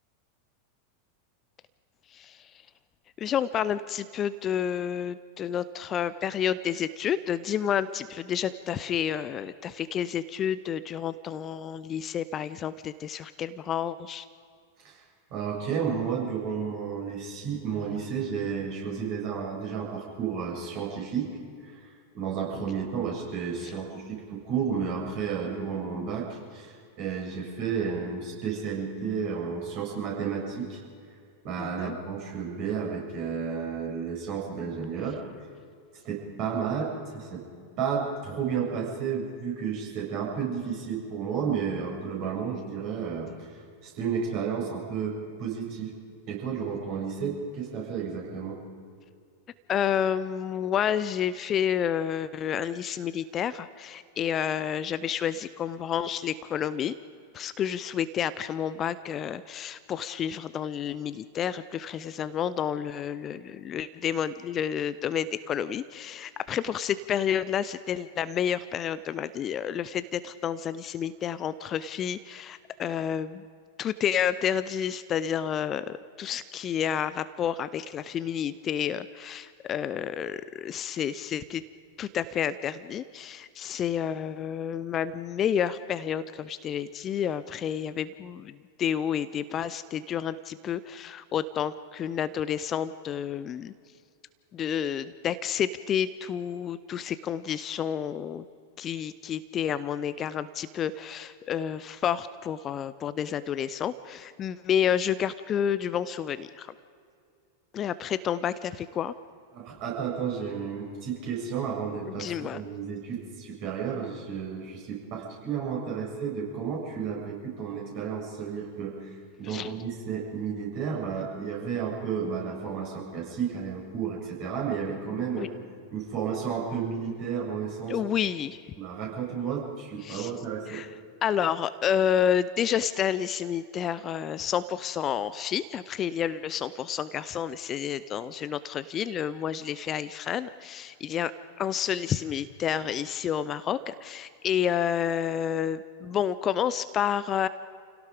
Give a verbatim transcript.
Viens, on parle un petit peu de, de notre euh, période des études. Dis-moi un petit peu, déjà, tu as fait, euh, t'as fait quelles études durant ton lycée, par exemple? Tu étais sur quelle branche? Ah, ok, moi, durant mon lycée, mon lycée, j'ai choisi déjà un, déjà un parcours euh, scientifique. Dans un Ok. premier temps, ouais, j'étais scientifique tout court, mais après, euh, durant mon bac, euh, j'ai fait une spécialité en sciences mathématiques, bah, la Mhm. branche B avec euh, les sciences d'ingénieur. C'était pas mal, ça s'est pas trop bien passé vu que c'était un peu difficile pour moi, mais euh, globalement, je dirais, euh, c'était une expérience un peu positive. Et toi, durant ton lycée, qu'est-ce que tu as fait exactement? Euh, moi, j'ai fait euh, un lycée militaire et euh, j'avais choisi comme branche l'économie parce que je souhaitais, après mon bac, euh, poursuivre dans le militaire, et plus précisément dans le, le, le, le démon- le domaine d'économie. Après, pour cette période-là, c'était la meilleure période de ma vie. Euh, Le fait d'être dans un lycée militaire entre filles, euh, tout est interdit, c'est-à-dire euh, tout ce qui a rapport avec la féminité. Euh, euh, c'est- c'était tout à fait interdit. C'est euh, ma meilleure période, comme je t'avais dit. Après, il y avait des hauts et des bas. C'était dur un petit peu, autant qu'une adolescente, de, de- d'accepter tout- toutes ces conditions qui, qui étaient à mon égard un petit peu euh, fortes pour, euh, pour des adolescents. Mais euh, je garde que du bon souvenir. Et après ton bac, t'as fait quoi? Après- Attends, attends, j'ai une petite question avant de passer Dis-moi. aux études supérieures. Je, je suis particulièrement intéressé de comment tu as vécu ton expérience. Ça veut dire que dans ton lycée militaire, bah, il y avait un peu bah, la formation classique, aller au cours, et cetera. Mais il y avait quand même Oui. une formation un peu militaire dans le sens. Oui. Bah, raconte-moi, je suis vraiment intéressé. Alors, euh, déjà, c'était un lycée militaire euh, cent pour cent filles. Après, il y a le cent pour cent garçons, mais c'est dans une autre ville. Euh, Moi, je l'ai fait à Ifrane. Il y a un seul lycée militaire ici au Maroc. Et euh, bon, on commence par euh,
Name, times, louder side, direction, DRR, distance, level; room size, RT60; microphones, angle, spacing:
voice 1, 2.1-2.5 3.2-14.3 31.6-32.0 49.7-57.0 57.3-73.4 73.8-81.6 82.0-93.7 94.5-98.5 98.8-106.7 107.7-109.1 112.2-112.6 119.4-119.7 125.4-125.5 127.9-128.6 130.0-130.3 130.7-130.9 131.2-141.3 141.6-147.5, left 9 dB, 30° left, 15 dB, 0.6 m, -30 dB
voice 2, 15.3-21.3 21.6-30.8 31.4-35.2 36.0-37.4 37.8-45.9 46.3-48.6 109.5-125.5 125.9-128.0 128.8-130.8, right 6 dB, 40° right, -2 dB, 7.2 m, -32 dB
29.0 x 17.5 x 5.2 m, 2.3 s
figure-of-eight pair, 90°, 0 cm